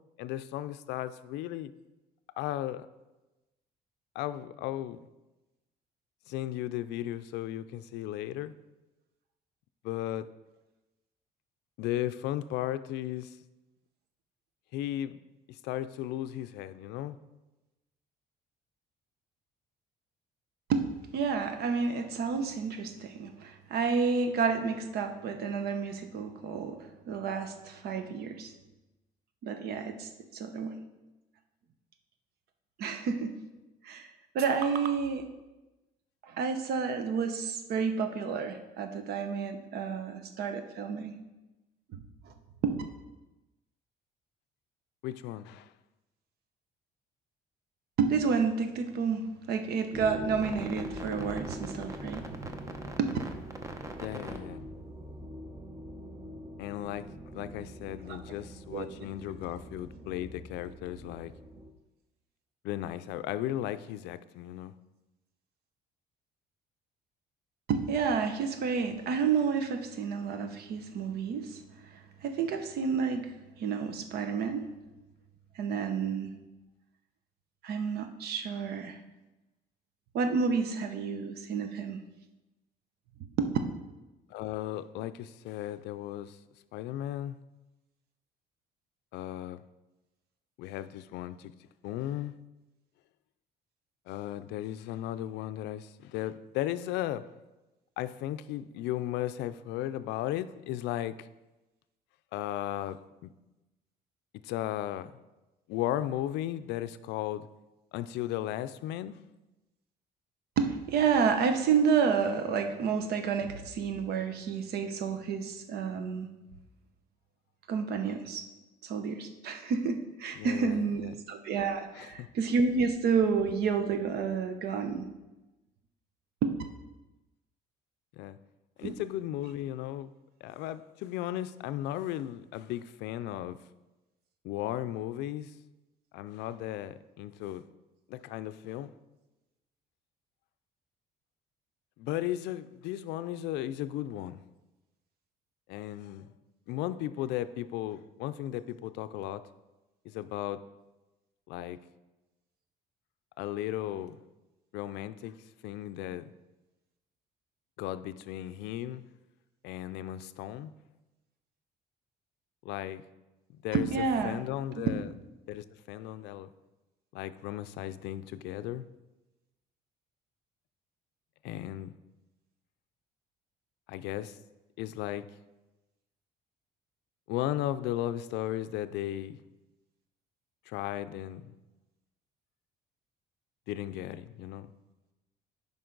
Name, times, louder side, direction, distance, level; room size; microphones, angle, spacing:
voice 1, 0.2-1.7 2.4-2.9 4.2-5.0 6.3-8.5 9.8-10.3 11.8-13.4 14.7-15.2 15.5-17.2 45.0-45.7 54.0-54.6 56.6-61.3 62.6-64.7 84.3-86.4 86.7-87.4 89.1-89.6 90.6-91.5 91.8-92.3 94.1-97.3 98.0-101.3 102.3-103.3 104.4-105.1 105.7-107.5 107.9-109.2 120.4-121.1 121.9-122.3 128.2-128.4 128.8-130.1 130.4-133.6 134.4-135.5 136.1-137.6 138.1-138.9 142.0-144.4 145.7-146.3 146.7-149.4 150.0-150.6 151.5-151.8 153.4-154.2 154.7-155.4 155.6-156.3 157.8-159.0 159.6-160.7 162.6-163.0 163.5-165.1 165.5-166.5 167.1-168.9 171.4-171.9 173.9-174.4 174.8-175.3 177.3-179.4 180.7-181.5 183.7-184.7, left 13 dB, 85° left, 0.4 m, -35 dB
voice 2, 21.1-26.8 27.1-28.5 29.4-30.8 32.8-33.4 33.8-34.1 34.3-35.2 36.3-41.1 41.9-42.3 42.6-42.8 48.0-52.4 53.0-53.1 58.7-58.9 67.7-71.6 72.2-73.3 73.6-74.7 75.6-76.3 77.6-79.0 80.1-82.0 83.4-83.5 110.6-116.3 117.7-118.5 118.8-121.0 121.3-125.1 126.4-126.5 128.8-128.9 163.7-164.3 164.7-164.9, right 5 dB, 70° right, 0.9 m, -30 dB
sound 1, 49.9-61.7, right 1 dB, 20° right, 0.8 m, -42 dB
9.5 x 5.3 x 3.9 m
cardioid pair, 110°, 17 cm